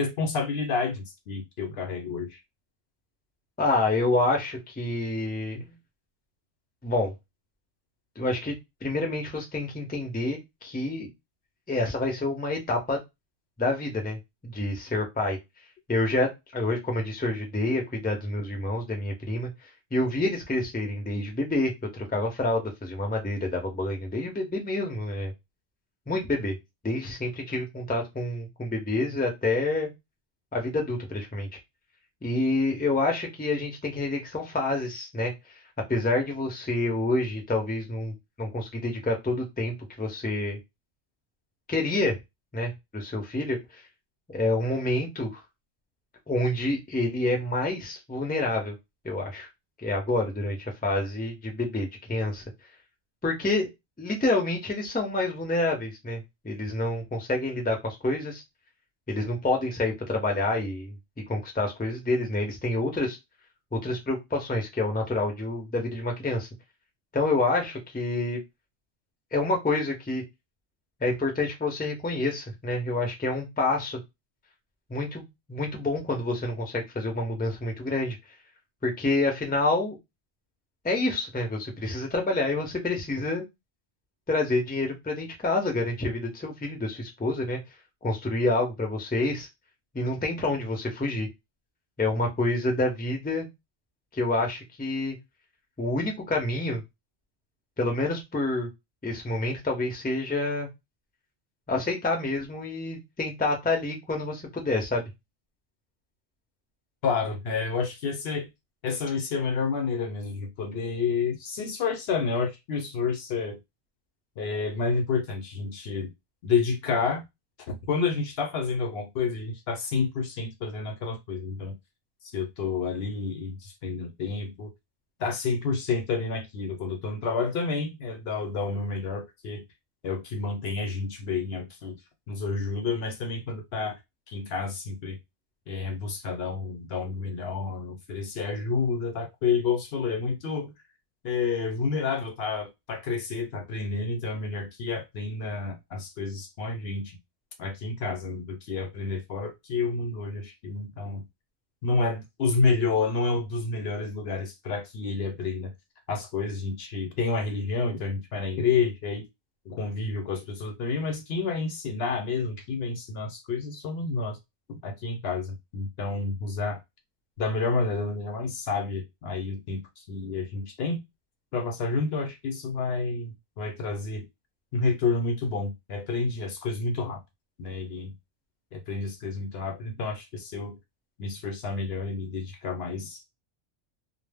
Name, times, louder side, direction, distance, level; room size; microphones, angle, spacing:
voice 1, 0.0-2.4 107.0-108.5 108.8-113.6 114.4-116.1 116.4-117.2 117.7-121.7 122.3-124.7 125.2-129.6 130.0-132.0 132.3-134.0 134.3-135.2 135.7-140.7 141.2-147.2 147.6-151.3 151.8-155.7 156.1-159.2 159.7-164.4 164.7-166.8 167.4-171.0 171.5-174.2 174.7-177.2 177.6-178.1 178.7-180.8 181.2-183.3, left 4 dB, 65° left, 0.8 m, -29 dB
voice 2, 3.6-5.7 6.8-7.1 8.2-8.5 8.8-11.1 11.7-13.0 13.6-14.2 14.4-15.4 15.9-19.5 19.9-25.3 26.1-26.6 26.8-29.9 30.5-31.5 32.2-35.3 35.9-40.6 41.7-42.2 42.5-43.8 44.3-45.4 46.3-48.7 49.0-49.5 49.8-52.4 53.2-53.7 54.0-58.4 59.1-60.9 61.3-63.2 63.7-66.5 67.1-68.4 69.3-70.2 71.0-74.0 74.9-75.2 75.5-78.2 78.8-80.0 80.8-83.4 84.3-87.6 88.0-89.5 89.9-91.3 92.0-93.5 94.1-95.2 95.8-96.8 97.8-98.7 99.0-100.7 101.7-105.1, left 2 dB, 10° left, 0.5 m, -28 dB
2.0 x 2.0 x 3.4 m
omnidirectional pair, 1.2 m